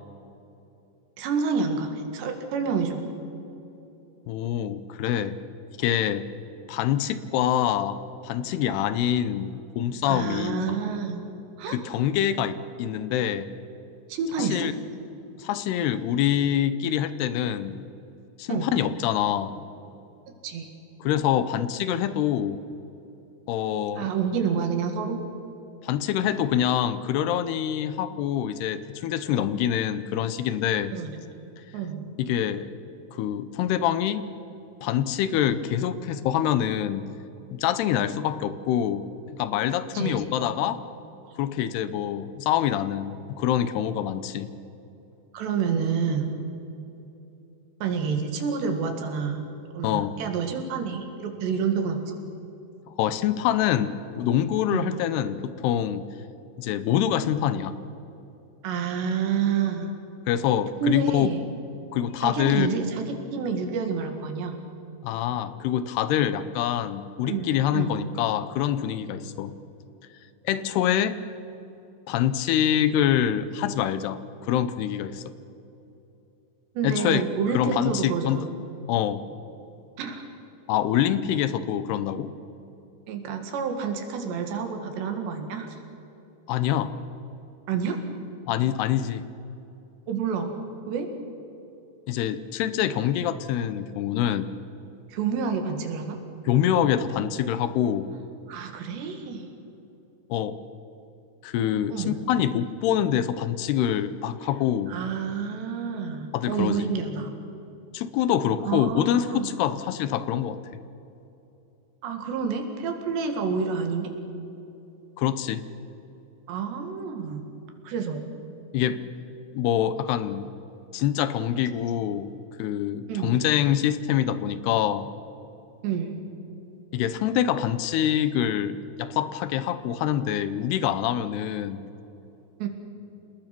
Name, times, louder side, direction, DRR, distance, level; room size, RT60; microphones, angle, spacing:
voice 1, 1.2-3.0 10.1-11.3 11.6-11.8 14.1-14.6 18.5-18.7 20.4-20.7 24.0-25.2 30.9-31.2 31.7-32.1 39.9-40.2 41.3-41.4 45.3-46.3 47.8-49.4 49.8-52.2 54.7-54.9 58.6-59.9 60.8-61.4 62.2-64.6 67.3-68.0 76.8-78.5 80.0-80.3 83.1-85.7 87.7-88.0 90.1-90.5 90.9-91.1 95.1-96.2 98.5-99.5 101.9-102.2 104.9-107.3 108.6-109.5 112.0-114.1 116.5-117.4 117.8-118.2 123.1-123.4 125.8-126.2 132.6-132.7, right 6 dB, 75° right, 5 dB, 4.2 m, -28 dB
voice 2, 4.3-5.4 5.8-6.3 6.7-8.0 8.2-10.8 11.7-13.5 14.4-14.7 15.4-17.8 18.4-19.5 21.0-22.6 23.5-24.0 25.8-30.9 32.2-32.7 33.1-34.3 34.8-37.1 37.5-39.1 39.3-40.8 41.4-44.5 49.8-50.2 53.0-56.1 56.6-57.7 60.3-61.3 61.9-62.7 65.0-69.5 70.5-71.2 72.1-75.2 76.8-77.2 77.5-78.5 78.9-79.3 80.7-82.3 86.5-86.9 88.5-89.3 92.1-94.5 96.5-98.1 100.3-100.6 101.4-105.0 106.3-106.9 107.9-110.6 115.2-115.6 118.7-119.1 119.5-120.5 120.9-125.1 126.9-131.9, left 10 dB, 75° left, 13 dB, 2.7 m, -25 dB
28.5 x 19.5 x 6.1 m, 3.0 s
omnidirectional pair, 5.1 m